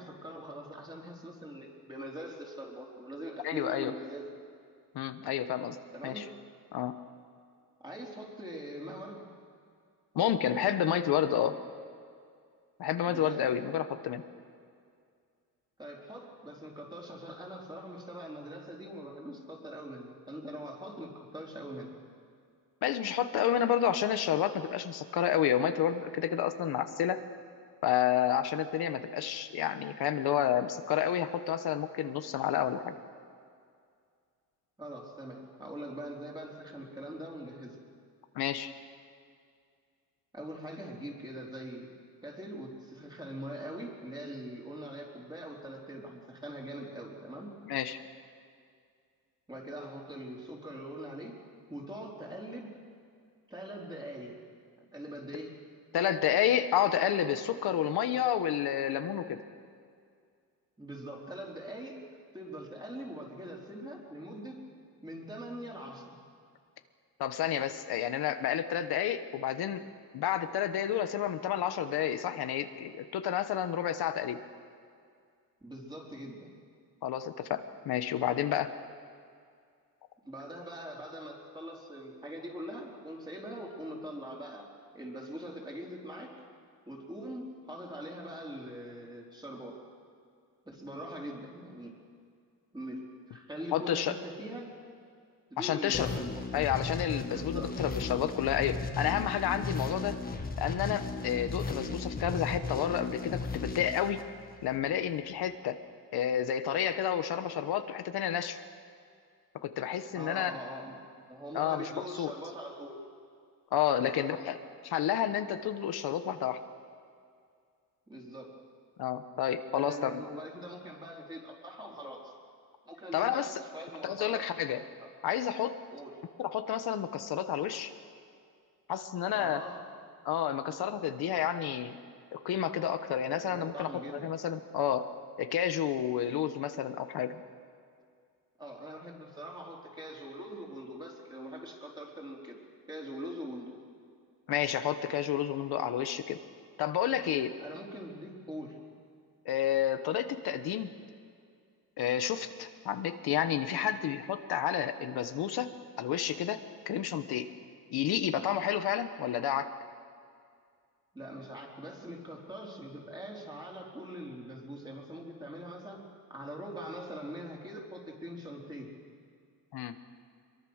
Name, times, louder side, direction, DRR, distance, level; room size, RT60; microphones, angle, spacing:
voice 1, 0.0-4.3 5.9-6.3 7.8-9.3 13.1-13.5 15.8-21.9 34.8-37.8 40.3-41.9 42.2-47.5 49.5-51.4 51.7-52.8 53.5-54.4 54.9-55.6 60.8-62.0 62.3-64.6 65.0-66.2 75.6-76.5 80.2-84.7 84.9-86.3 86.9-89.8 90.7-92.0 92.7-94.8 95.5-96.5 97.3-97.7 110.1-111.0 111.3-113.1 114.0-114.4 118.1-118.5 119.7-122.3 122.9-124.5 125.0-125.1 125.9-126.2 129.3-129.8 133.3-134.3 138.6-142.6 142.9-143.8 147.6-148.8 161.1-168.9, equal, 10° right, -2 dB, 4.1 m, -43 dB
voice 2, 3.4-3.9 4.9-5.8 6.0-6.3 6.7-6.9 10.1-11.6 12.8-14.2 22.8-27.2 27.8-32.9 38.3-38.7 47.6-48.0 55.9-59.4 67.2-69.8 70.1-74.4 77.0-78.7 93.7-94.1 95.6-96.2 96.5-100.2 100.6-104.2 104.6-105.8 106.1-108.6 109.6-110.5 111.5-112.3 113.7-114.6 114.8-116.6 119.0-120.2 123.1-123.6 124.0-124.8 125.2-125.7 126.4-127.9 128.9-129.6 130.2-132.0 132.4-135.1 135.4-137.4 144.5-146.4 146.8-147.5 149.4-150.9 152.0-155.7 156.0-156.6 156.9-157.5 157.9-159.7 169.7-170.0, left 10 dB, 90° left, 9 dB, 1.2 m, -30 dB
sound 1, 95.9-104.8, left 3 dB, 25° left, 1.5 m, -36 dB
24.5 x 22.5 x 6.5 m, 2.2 s
cardioid pair, 145°, 37 cm